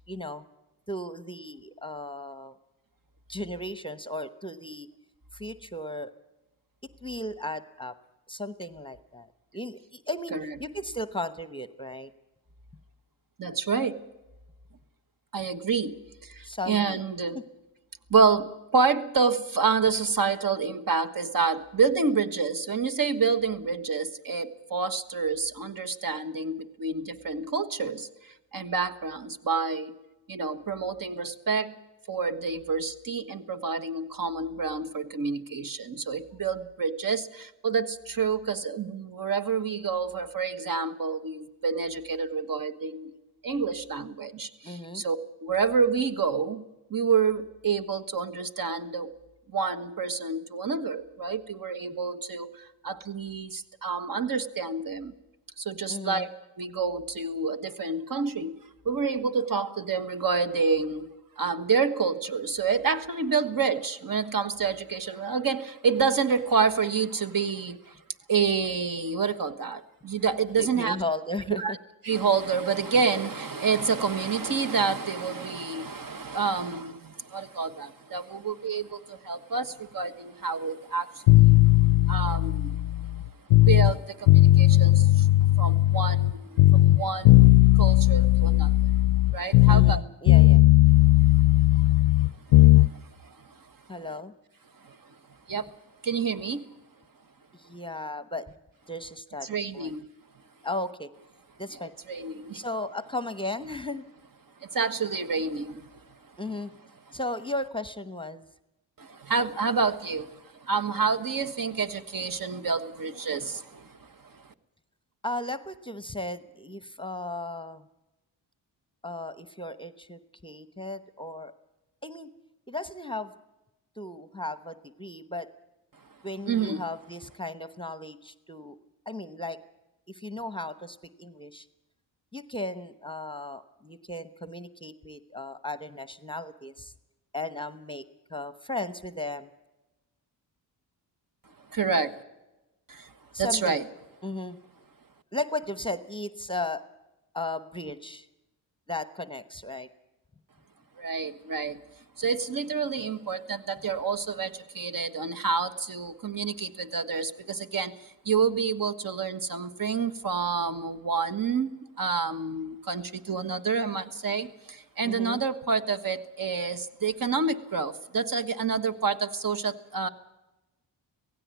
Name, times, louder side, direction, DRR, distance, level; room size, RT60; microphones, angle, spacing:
voice 1, 0.1-0.4 0.9-2.5 3.3-4.9 5.3-6.1 7.0-8.0 8.3-9.3 9.5-12.1 16.4-17.0 44.6-45.0 55.9-56.3 70.6-71.8 89.7-90.6 93.9-94.3 97.5-98.5 98.9-99.5 99.7-99.9 100.6-101.1 101.6-101.9 102.5-104.0 106.4-106.7 107.1-108.5 115.2-117.9 119.0-121.5 122.0-122.3 122.7-123.3 124.0-125.5 126.2-128.8 129.1-129.6 130.1-131.7 132.3-136.9 137.3-138.0 138.3-139.5 143.3-143.8 144.2-144.6 145.3-146.8 147.3-148.3 148.9-149.9 165.0-165.4, left 2 dB, 10° left, 13 dB, 1.0 m, -35 dB
voice 2, 13.4-14.0 15.3-17.4 18.1-30.0 30.3-31.8 32.1-43.1 43.4-46.6 46.9-49.1 49.5-55.1 55.6-56.3 56.6-58.6 58.8-61.1 61.4-67.9 68.3-71.0 71.5-71.8 72.0-81.6 82.1-82.8 83.6-85.3 85.6-89.1 89.3-90.0 91.5-91.8 92.5-93.7 94.8-95.1 95.5-95.7 96.0-96.7 99.4-100.0 102.1-102.6 104.6-106.0 109.0-110.3 110.6-114.4 126.5-126.8 141.7-142.2 142.9-143.1 143.4-143.8 151.0-151.8 152.2-157.9 158.2-170.1, right 5 dB, 45° right, 11 dB, 1.5 m, -28 dB
sound 1, 81.3-83.9 84.3-86.3 86.6-90.0 90.3-92.9, left 17 dB, 90° left, 0.6 m, -17 dB
17.0 x 16.5 x 9.4 m, 0.99 s
cardioid pair, 55°, 48 cm